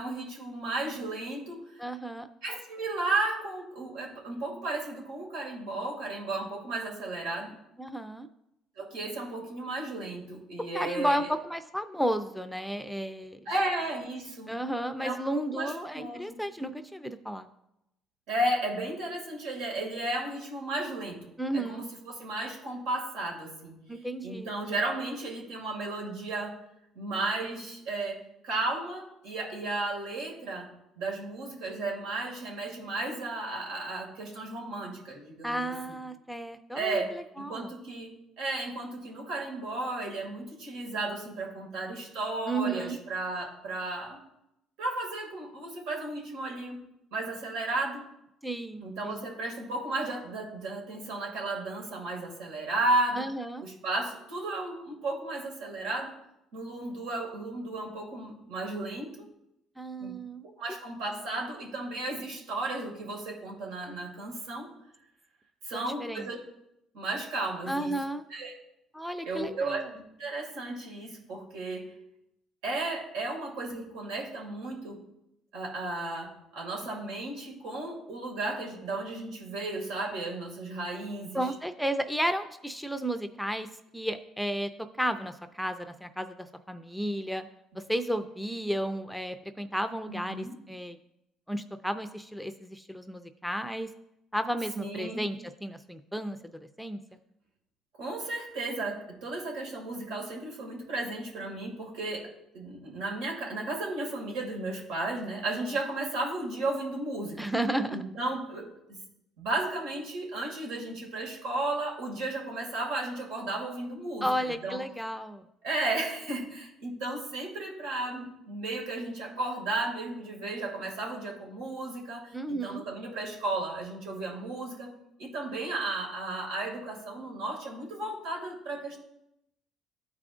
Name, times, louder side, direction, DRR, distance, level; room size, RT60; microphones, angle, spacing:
voice 1, 0.0-1.8 2.4-7.5 8.8-11.3 13.5-14.5 15.0-15.2 15.5-16.4 18.3-21.3 21.5-23.8 24.2-26.6 26.9-36.0 36.7-44.2 44.8-46.8 47.1-48.0 48.8-53.3 53.6-56.1 56.5-59.2 60.0-60.1 60.4-64.7 65.6-66.4 66.9-67.9 68.3-68.5 69.2-71.8 72.6-75.0 75.5-81.4 90.1-90.6 94.8-95.2 98.0-107.5 107.9-108.7 109.4-114.8 115.6-124.9 125.2-129.0, right 2 dB, 90° right, -1 dB, 2.2 m, -34 dB
voice 2, 1.8-2.3 7.8-8.3 10.7-13.4 14.5-17.5 21.4-21.8 23.9-24.5 35.4-37.7 42.5-43.0 48.4-49.3 53.1-53.6 59.8-60.5 65.7-66.3 67.7-68.2 68.9-69.9 81.3-83.7 83.9-84.7 85.0-87.4 87.7-91.0 91.5-93.9 94.3-97.0 105.6-105.7 107.4-108.0 114.2-115.4 122.3-122.8, right 1 dB, ahead, 8 dB, 0.5 m, -33 dB
13.5 x 4.8 x 2.5 m, 0.84 s
cardioid pair, 110°, 0 cm